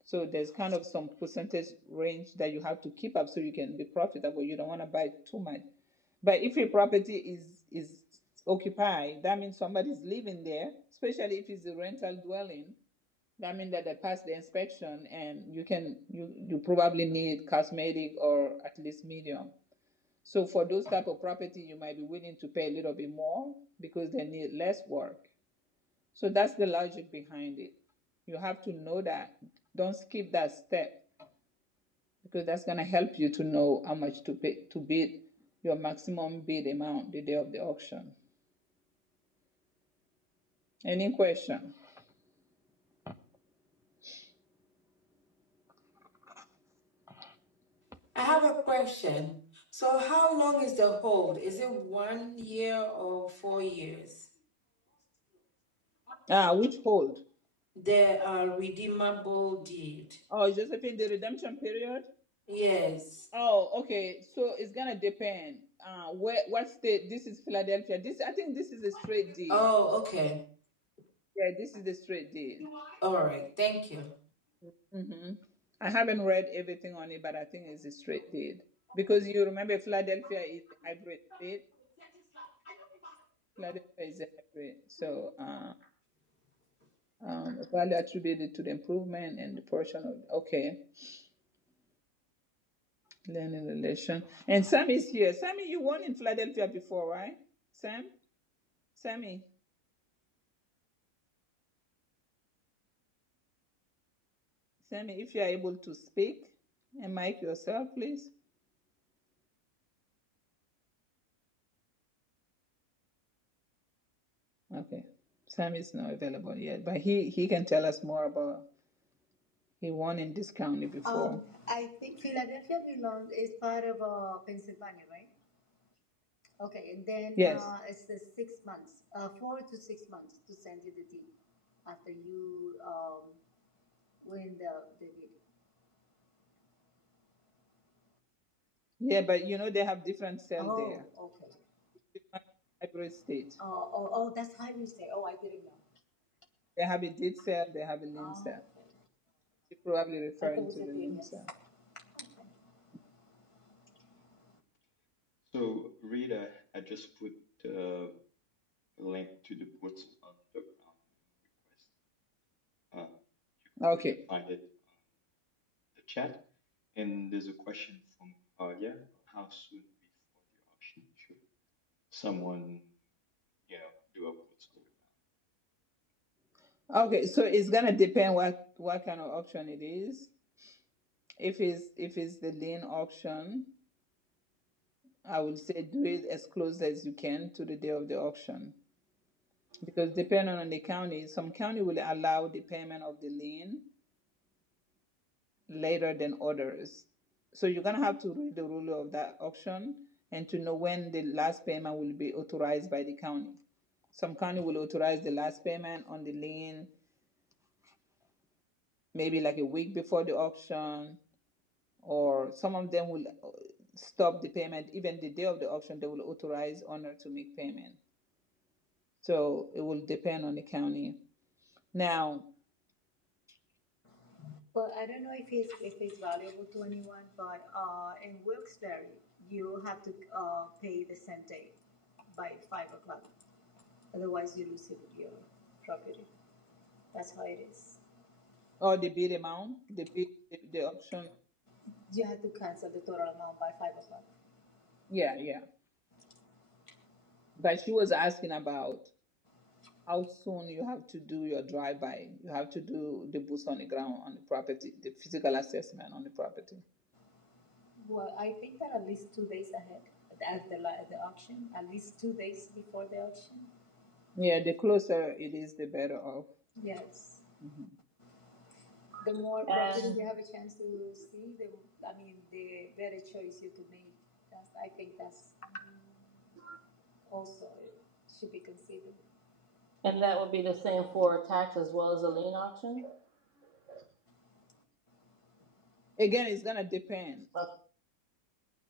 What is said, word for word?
So there's kind of some percentage range that you have to keep up so you can be profitable. You don't want to buy too much. But if your property is is occupied, that means somebody's living there, especially if it's a rental dwelling. That means that they passed the inspection, and you can you you probably need cosmetic or at least medium. So for those type of property, you might be willing to pay a little bit more because they need less work. So that's the logic behind it. You have to know that. Don't skip that step, because that's gonna help you to know how much to pay to bid your maximum bid amount the day of the auction. Any question? I have a question. So how long is the hold? Is it one year or four years? Ah, which hold? The uh, redeemable deed. Oh, Josephine, the redemption period? Yes. Oh, okay. So it's gonna depend. Uh, where what state? This is Philadelphia. This I think this is a straight deed. Oh, okay. Yeah, this is the straight deed. All right. Thank you. Mm-hmm. I haven't read everything on it, but I think it's a straight deed. Because you remember Philadelphia is a hybrid state. Philadelphia is a hybrid. So uh, um, value attributed to the improvement and the portion of, okay. Learning relation. And Sam is here. Sammy, you won in Philadelphia before, right? Sam? Sammy? Sammy, if you are able to speak and mic yourself, please. Okay. Sammy is not available yet, but he, he can tell us more about, he won in this county before. Um, I think Philadelphia belongs, is part of uh, Pennsylvania, right? Okay, and then yes. uh, it's the six months, uh, four to six months to send you the deed after you um, win the, the deed. Yeah, but you know they have different sales oh, there. Okay. Different hybrid states. Oh, oh, oh, that's hybrid state. Oh, I didn't know. They have a deed sale, they have a lien oh, sale. Okay. You're probably referring to the lien sale. So, Rita, I just put the link to the books on the um, request. Uh, you okay. Find it on the chat. And there's a question from Aria. How soon before the auction should someone, you know, do a boots on the ground? Okay, so it's gonna depend what what kind of auction it is. If it's if it's the lien auction, I would say do it as close as you can to the day of the auction. Because depending on the county, some county will allow the payment of the lien later than others. So you're gonna have to read the rule of that auction and to know when the last payment will be authorized by the county. Some county will authorize the last payment on the lien maybe like a week before the auction, or some of them will stop the payment even the day of the auction. They will authorize owner to make payment. So it will depend on the county. Now, well, I don't know if it's if it's valuable to anyone, but uh, in Wilkes-Barre, you have to uh, pay the same day by five o'clock. Otherwise, you lose your property. That's how it is. Oh, the bid amount, the bid, the, the auction. You have to cancel the total amount by five o'clock. Yeah, yeah. But she was asking about how soon you have to do your drive-by. You have to do the boots on the ground on the property, the physical assessment on the property. Well, I think that at least two days ahead, at the, at the auction, at least two days before the auction. Yeah, the closer it is, the better off. Yes. Mm-hmm. The more property um, you have a chance to see, the I mean, the better choice you could make. That's, I think that's also should be considered. And that would be the same for tax as well as a lien auction? Again, it's gonna depend. Okay.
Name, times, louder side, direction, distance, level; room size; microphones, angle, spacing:
voice 1, 0.1-5.6 6.2-7.9 8.5-10.7 11.0-12.7 13.4-19.5 20.3-25.1 26.2-27.7 28.3-29.3 29.7-30.9 32.3-35.1 35.6-38.1 40.8-41.9 43.1-43.2 44.0-44.3 46.4-46.5 47.1-47.3 56.3-57.2 60.3-62.0 63.3-69.6 71.4-72.7 74.6-75.4 75.8-78.6 78.9-81.6 83.6-84.3 84.5-85.7 87.2-91.3 93.2-97.4 97.8-98.1 99.0-99.4 104.9-106.3 106.9-108.3 114.7-115.0 115.5-118.6 119.8-121.4 127.4-127.6 139.0-141.0 142.9-143.5 146.8-148.6 149.8-151.2 163.8-164.1 176.9-180.3 180.6-180.7 181.4-183.6 185.2-188.7 190.0-193.8 195.7-197.0 197.5-200.0 200.3-203.5 204.1-206.9 209.1-211.2 212.0-213.7 214.0-217.9 219.2-221.1 221.9-222.4 238.8-240.3 240.6-241.3 245.1-245.6 247.6-249.0 250.1-256.8 264.3-266.4 267.6-267.9 286.2-287.5, left 2 dB, 5° right, 0.8 m, -33 dB
voice 2, 48.1-49.4 49.7-54.1 56.1-56.2 57.8-60.2 62.5-63.0 68.9-69.0 69.5-70.4 72.6-74.1 81.3-81.4 82.3-82.7 83.0-83.1 85.1-85.2, right 1 dB, 35° left, 4.5 m, -29 dB
voice 3, 121.0-125.3 126.6-131.3 131.9-133.3 134.2-135.3 140.6-141.6 143.6-145.8 148.1-148.8 150.4-154.5 224.0-231.7 232.2-238.8 241.7-245.0 246.1-247.6 249.6-250.1 257.2-264.4 266.8-267.9 268.2-274.1 274.5-276.6 277.2-277.9 278.3-279.2 284.5-284.6 285.6-285.7, left 4 dB, 20° left, 2.1 m, -41 dB
voice 4, 155.5-157.3 157.6-158.2 159.0-160.6 162.9-163.1 164.3-164.6 166.1-166.4 167.0-168.3 168.6-169.0 169.3-169.8 170.8-170.9 171.2-171.3 172.1-172.8 173.7-174.3, left 4 dB, 55° left, 2.0 m, -40 dB
voice 5, 269.7-270.2 276.6-276.8 280.0-283.2 283.9-284.0 287.5-287.7, right 4 dB, 55° right, 1.6 m, -31 dB
21.5 x 9.0 x 5.2 m
omnidirectional pair, 1.6 m